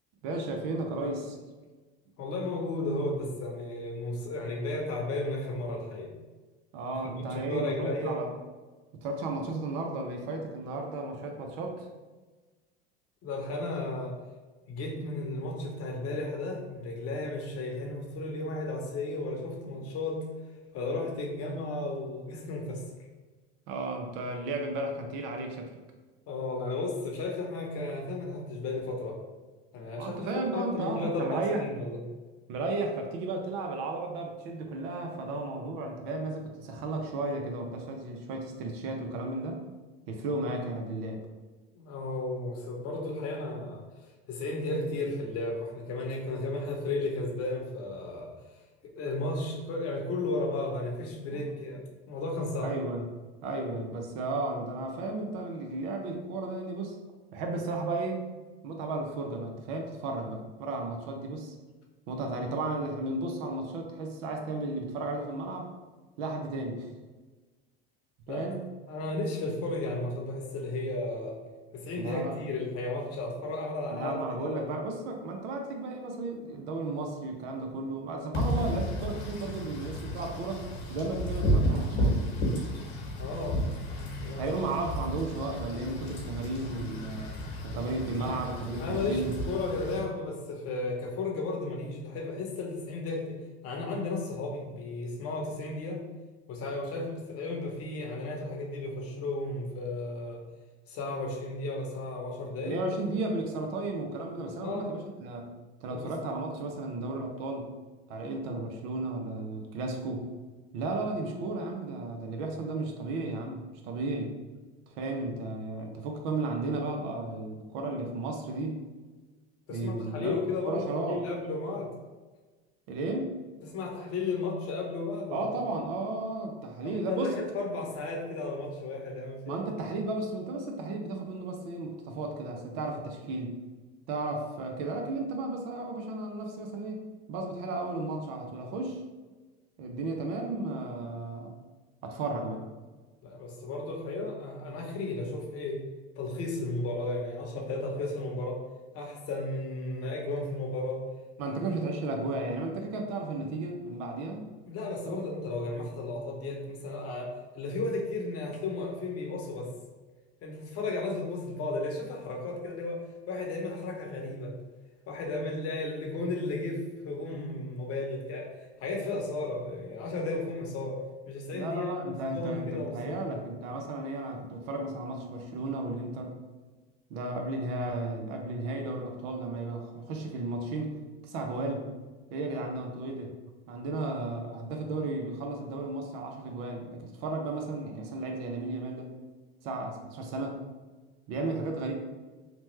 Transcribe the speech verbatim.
باشا فينك يا ريس؟ والله موجود اهو، بس يعني مص... يعني باين تعبان من اخر مره الحقيقه. اه انت الماتش ايه، ما امبارح اتفرجتش على باين. ما اتفرجتش على ماتشات النهارده اللي فايتك النهارده ماتشات ماتشات. ده الحقيقه انا جيت من الماتش بتاع امبارح ده رجليا مش شايلاني، وطول اليوم قاعد على السرير ولا شفت ماتشات ولا رحت الجامعه وجسمي مكسر. اه انت اللعب امبارح كان تقيل عليك شكلك. اه يعني بص، مش عارف احنا ك- فاهم، ما لعبتش بقالي فتره. يعني اه انت عشان فاهم بقى، فتره انت قعدت من اه انت ثلاث اربع سنين مريح ولا. مريح فبتيجي بقى تلعب العضلات بقى بتشد كلها، فده موضوع انت فاهم، لازم كنت تسخن لك شويه كده وبتاع، شويه شوية استرتشات والكلام من ده يفرقوا معاك يعني قبل اللعب. اه بس برضه الحقيقه انا تسعين دقيقه كتير في اللعب، واحنا كمان ايه، كنا كمان احنا الفريق اللي كسبان. ف الماتش ك- يعني كله ورا بعض، يعني مفيش بريك، يعني الموضوع كان صعب. ايوه ايوه ايوه أيوة. بس اه انت انا فاهم انت اللعب الكوره ده يعني بص، بحب الصراحه بقى ايه، متعه بقى الفرجه بقى، انت فاهم، تتفرج بقى تتفرج على الماتشات دي بص، متعه تانية طبعا. احنا بنبص على الماتشات تحس عايز تعمل اللي بيتفرج عليه في الملعب، لا حد تاني. لا فاهم. انا ماليش في الفرجه على الماتشات، بحس اللي هي تسعين دقيقه لا لا كتير الحقيقه، ماتش هتفرج اقعد لا قاعده ما انا بقول لك كده. بقى بص بقى، ما انت بقى تليك بقى ايه مثلا إيه الدوري المصري والكلام ده كله بقى، سبحان الله لعيبه الكوره كتير برضه من الناس اللي بتلعب كوره دايما تيجي ما تتفرجش على الماتشات. اه تلاقيهم يعني معاهم ما عندهمش وقت ولا ايه من كتر التمارين وال- والتمارين في الملعب والتمارين في انا ماليش في الجيم. الكوره كلعب، بس في كفرجه برضه ماليش. بحب بحس ال تسعين دقيقه كتير. انا عندي ناس صحابي بيسمعوا تسعين دقيقه، وساعات مش عارف، بس تقريبا بيبقى في اعلانات والحاجات دي بيخش لهم في ساعه وعشرين دقيقه ولا ساعه وعشر دقايق. مية وعشرين دقيقة بالاكسترا تايم والكلام ده، بس انا بقول لك يا اه باشا، انت انت لو بس اتفرجت على ماتش مثلا دوري الابطال بتاع الانتر وبرشلونة ولا الكلاسيكو، لا لا لا دي مش كورة يا عم، ده ده اللي بيحصل ده مش طبيعي يا عم، مش طبيعي. انت فاهم انت انت فكك بقى من اللي عندنا بقى, بقى الكورة اللي في مصر دي، دي تسمع بالنسبة تحاليل لهم وكده كورة برضه، تحليل شراب. قبل وبعد. الايه؟ تسمع تحليل الماتش قبل وبعد اه ولا؟ طبعا اه طب التحاليل، انت لا بص، داخل في اربع ساعات كده على ماتش واحد، هيعمل فيه ما انت ايه؟ التحليل بقى بس انت بس التحليل بتاخد منه بس ايه مقتطفات كده عشان تعرف التشكيل، تعرف كده، لكن انت بقى بس يا باشا انا عن نفسي مثلا ايه بظبط حلقه اول الماتش على طول اخش الدنيا تمام، آه، اتفرج بقى. لا بس برضه الحقيقة أنا أنا آخري لأشوف إيه، تلخيص المباراة، يعني عشر دقايق تلخيص المباراة، أحسن أجوان في المباراة. ما انت كده مش هتعيش الاجواء يعني، ما انت كده كده بتعرف النتيجه من بعديها. لا بس برضه أنت لو جمعت اللقطات ديت مثلا، آه، اللي في وقت كتير إن هتلاقيهم واقفين بيباصوا بس. أنت تتفرج على ناس بتبص لبعض، اللي شوف الحركات كده، اللي هو واحد يعمل حركة غريبة، واحد يعمل الجون اللي جه في هجوم مباغت كده، حاجات فيها إثارة. يعني عشر دقايق فيهم إثارة، مش تسعين لا لا دقيقة لا انت انت صدام انت كده وبسيط. متهيألك انت مثلا ايه، انا كنت بتفرج مثلا على ماتش برشلونه والانتر ده قبل نهائي قبل نهائي دوري الابطال لما يبقى يخش في الماتشين تسع جوال، ايه يا جدعان ده انتوا ايه ده؟ عندنا هداف الدوري بيخلص الدوري المصري على عشرة جوال، لكن تتفرج بقى مثلا يعني مثلا لعيب زي لامين يامال ده تسعة سبعتاشر سنه بيعمل حاجات غريبه.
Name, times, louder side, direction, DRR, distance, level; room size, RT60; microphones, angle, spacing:
voice 1, 0.2-1.4 6.7-8.3 8.9-11.9 19.7-19.8 23.7-25.7 30.0-31.6 32.5-39.6 40.1-41.3 51.3-51.4 52.6-53.0 53.4-57.0 57.3-58.2 58.6-61.5 62.1-65.7 66.2-66.9 68.3-68.6 72.0-72.4 73.9-82.2 84.1-87.4 87.6-89.3 102.6-105.5 105.8-107.7 108.1-110.3 110.7-114.3 114.9-118.8 119.7-121.2 122.9-123.3 125.3-127.3 129.5-133.5 134.1-139.0 139.8-141.6 142.0-142.6 151.4-154.5 155.1-155.2 171.5-176.3 177.1-181.9 182.3-183.3 183.7-189.1 189.6-190.6 191.3-191.9, right 2 dB, 70° right, 3 dB, 0.7 m, -34 dB
voice 2, 2.2-6.1 6.9-8.2 13.2-14.2 14.7-20.2 20.7-22.8 26.3-29.2 29.7-32.0 41.8-43.8 44.3-48.3 48.8-51.8 52.1-52.7 68.3-68.5 68.9-71.4 71.7-74.7 83.2-83.6 84.2-84.5 88.2-88.5 88.8-96.0 96.5-100.4 100.9-102.8 104.6-104.9 105.9-106.1 119.7-121.9 123.6-125.5 126.8-129.6 143.2-145.8 146.2-148.6 148.9-151.0 151.4-151.5 154.7-159.7 160.4-164.5 165.1-171.0 171.3-173.4, left 2 dB, 50° left, 0 dB, 0.9 m, -34 dB
Wind / Rain, 78.3-90.0, equal, 70° left, 1.1 m, -32 dB
3.0 x 2.2 x 3.1 m, 1.3 s
supercardioid pair, 100°, 32 cm